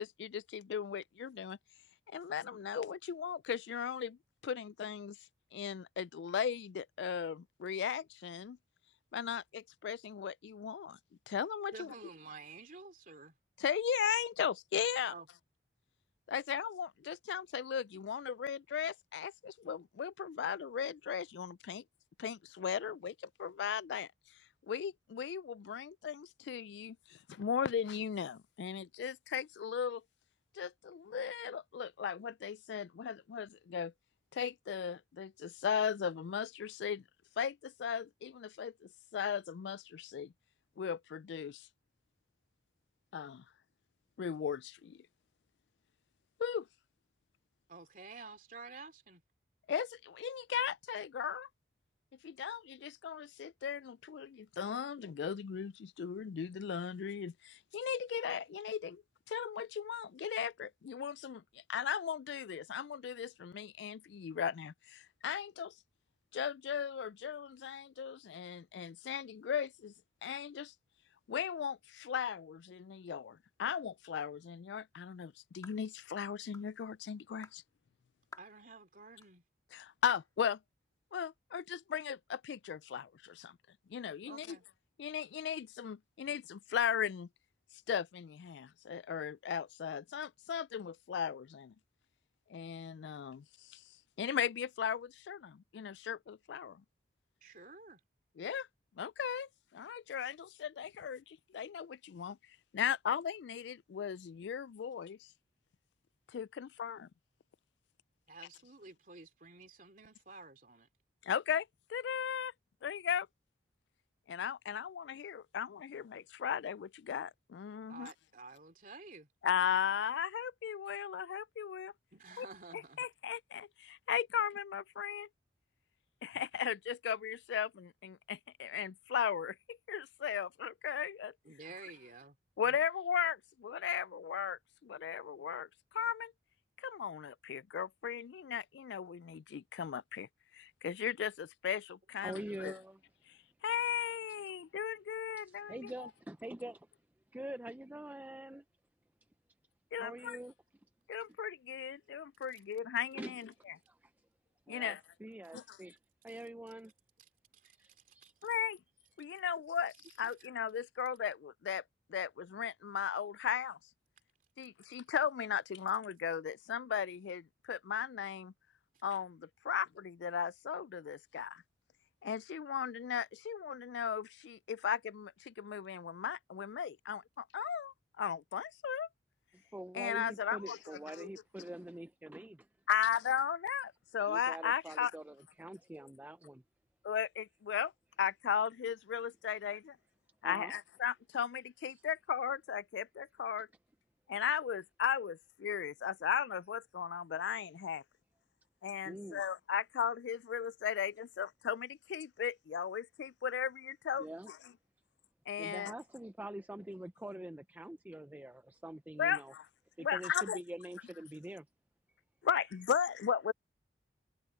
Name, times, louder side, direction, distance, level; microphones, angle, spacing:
voice 1, 0.0-1.6 2.1-4.2 4.4-5.2 5.5-8.6 9.1-11.0 11.3-11.9 13.6-15.1 16.3-21.8 22.2-24.1 24.7-30.0 30.6-33.9 34.3-37.0 37.4-38.7 39.1-40.3 40.8-41.7 43.1-43.4 44.2-45.0 46.4-46.7 49.7-51.5 52.2-59.0 59.3-61.4 61.7-65.7 66.3-69.9 70.2-70.7 71.3-77.6 79.7-80.6 81.1-83.6 83.9-84.6 85.0-87.3 87.9-91.7 92.5-93.4 93.7-93.8 94.2-96.8 98.4-98.7 99.0-102.4 102.7-105.2 106.3-107.1 111.2-112.5 112.8-113.3 114.3-118.1 119.4-121.9 122.4-122.5 122.7-125.3 126.2-131.3 132.6-135.7 135.9-136.3 136.8-140.3 140.5-142.7 143.6-146.1 149.9-150.4 151.1-153.7 154.7-155.0 155.5-155.8 158.4-158.8 159.2-161.8 162.1-163.8 164.6-168.5 169.0-171.6 172.2-179.1 179.9-180.8 181.1-181.3 182.9-185.1 187.0-187.9 188.2-190.0 190.4-193.7 194.3-198.0 198.8-204.6 205.5-205.9 209.2-209.7 210.0-210.6 212.4-213.5, left 8 dB, 70° left, 0.3 m, -36 dB
voice 2, 11.7-13.3 15.1-15.3 47.7-49.2 78.4-79.4 84.3-84.6 97.4-98.0 108.3-110.9 117.9-119.3 122.1-123.1 131.4-132.4 157.5-157.8 158.1-158.3, right 3 dB, 45° right, 2.9 m, -51 dB
sound 1, 75.6-75.9 76.5-76.7 77.4-77.6 78.3-78.6 79.2-79.3 80.1-80.3, left 3 dB, 20° left, 1.6 m, -52 dB
voice 3, 142.2-143.0 145.4-146.9 147.3-148.6 150.0-150.5 153.1-153.4 153.9-154.1 154.7-156.0 156.2-156.9 157.8-158.3 179.5-182.7 184.3-186.6 190.4-190.7 199.0-199.4 204.2-204.5 205.6-209.5 210.0-211.7, right 1 dB, 10° right, 0.5 m, -45 dB
head